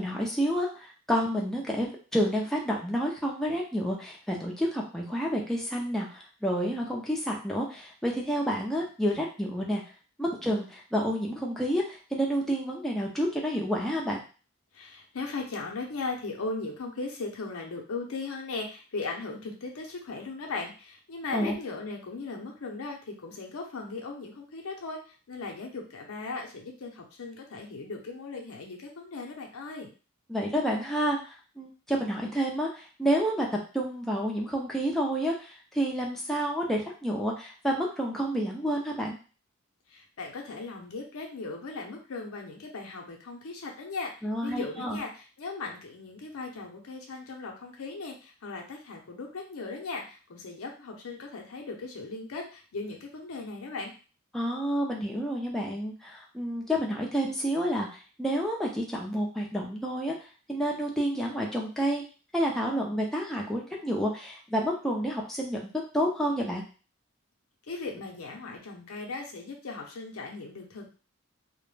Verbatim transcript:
Hỏi xíu á, con mình nó kể trường đang phát động nói không với rác nhựa và tổ chức học ngoại khóa về cây xanh nè, rồi hỏi không khí sạch nữa. Vậy thì theo bạn á, giữa rác nhựa nè, mất rừng và ô nhiễm không khí á, thì nên ưu tiên vấn đề nào trước cho nó hiệu quả hả bạn? Nếu phải chọn đó nha thì ô nhiễm không khí sẽ thường là được ưu tiên hơn nè, vì ảnh hưởng trực tiếp tới sức khỏe luôn đó bạn. Nhưng mà Ồ, rác nhựa này cũng như là mất rừng đó thì cũng sẽ góp phần gây ô nhiễm không khí đó thôi. Nên là giáo dục cả ba á, sẽ giúp cho học sinh có thể hiểu được cái mối liên hệ giữa các vấn đề đó bạn ơi. vậy đó bạn ha. Ừm, cho mình hỏi thêm á, nếu á mà tập trung vào ô nhiễm không khí thôi á, thì làm sao á để rác nhựa và mất rừng không bị lãng quên hả bạn? Bạn có thể lồng ghép rác nhựa với lại mất rừng vào những cái bài học về không khí sạch đó nha. Ờ, Ví hay dụ đó ha. nha, nhớ mạnh kỹ những cái vai trò của cây xanh trong lọc không khí nè, hoặc là tác hại của đốt rác nhựa đó nha, cũng sẽ giúp học sinh có thể thấy được cái sự liên kết giữa những cái vấn đề này đó bạn. Ờ, mình hiểu rồi nha bạn. Ừm, cho mình hỏi thêm xíu á là nếu á mà chỉ chọn một hoạt động thôi á, thì nên ưu tiên dã ngoại trồng cây hay là thảo luận về tác hại của rác nhựa và mất rừng để học sinh nhận thức tốt hơn vậy bạn? Cái việc mà dã ngoại trồng cây đó sẽ giúp cho học sinh trải nghiệm được thực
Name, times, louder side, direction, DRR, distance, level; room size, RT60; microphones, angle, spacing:
voice 1, 0.0-9.8 10.2-14.2 21.3-21.5 30.3-31.2 31.6-33.5 33.7-39.2 44.2-45.0 54.3-57.9 58.2-60.1 60.5-62.0 62.3-65.7 65.9-66.6, equal, ahead, -3 dB, 0.4 m, -29 dB
voice 2, 14.7-29.9 39.9-53.9 67.7-70.9, left 3 dB, 85° left, 1 dB, 0.6 m, -38 dB
2.3 x 2.1 x 3.1 m, 0.36 s
head